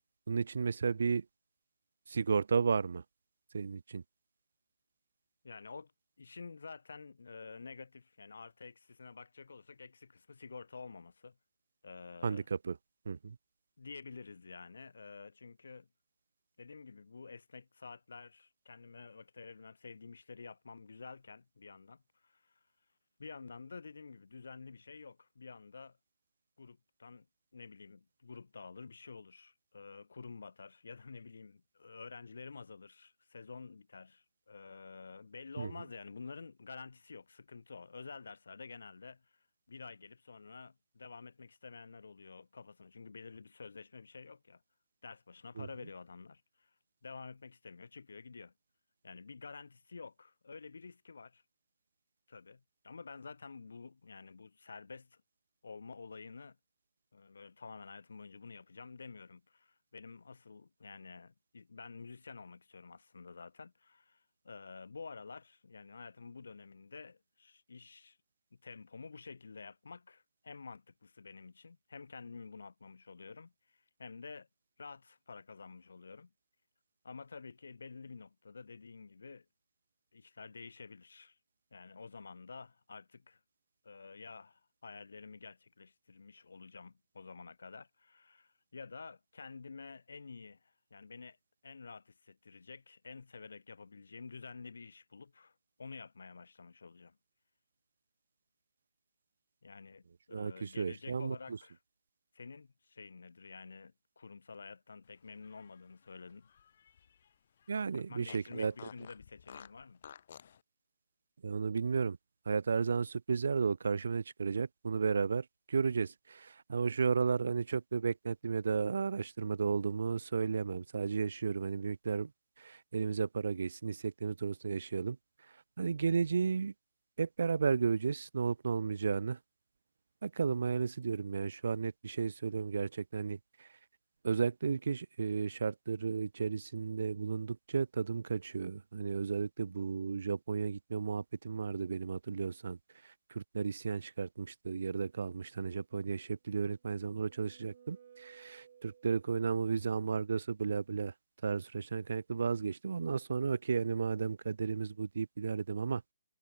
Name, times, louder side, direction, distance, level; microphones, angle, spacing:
voice 1, 0.3-1.2 2.1-3.0 3.5-4.0 12.2-12.8 13.1-13.4 35.6-35.7 45.6-45.7 100.3-101.4 107.7-108.7 111.4-112.2 112.5-122.3 122.6-125.2 125.8-126.7 127.2-129.4 130.2-133.7 134.2-142.8 143.3-151.1 151.4-156.0, right 5 dB, 65° right, 0.4 m, -33 dB
voice 2, 5.4-5.9 6.2-11.4 11.8-12.5 13.8-15.9 16.6-22.5 23.2-26.0 26.6-27.3 27.5-39.3 39.7-44.6 45.0-46.7 47.0-48.5 49.0-51.4 52.3-55.2 55.6-56.6 57.1-68.2 68.6-74.5 74.8-76.3 77.0-79.5 80.1-81.4 81.7-83.4 83.8-91.4 91.6-97.2 99.6-101.8 102.3-106.5 108.1-110.0, left 4 dB, 85° left, 1.7 m, -50 dB
Fart, 105.3-107.3 107.6-107.7 108.3-110.6, left 8 dB, 45° left, 0.9 m, -54 dB
sound 1, 146.7-149.6, right 9 dB, 40° right, 1.9 m, -60 dB
hypercardioid pair, 170°, 0 cm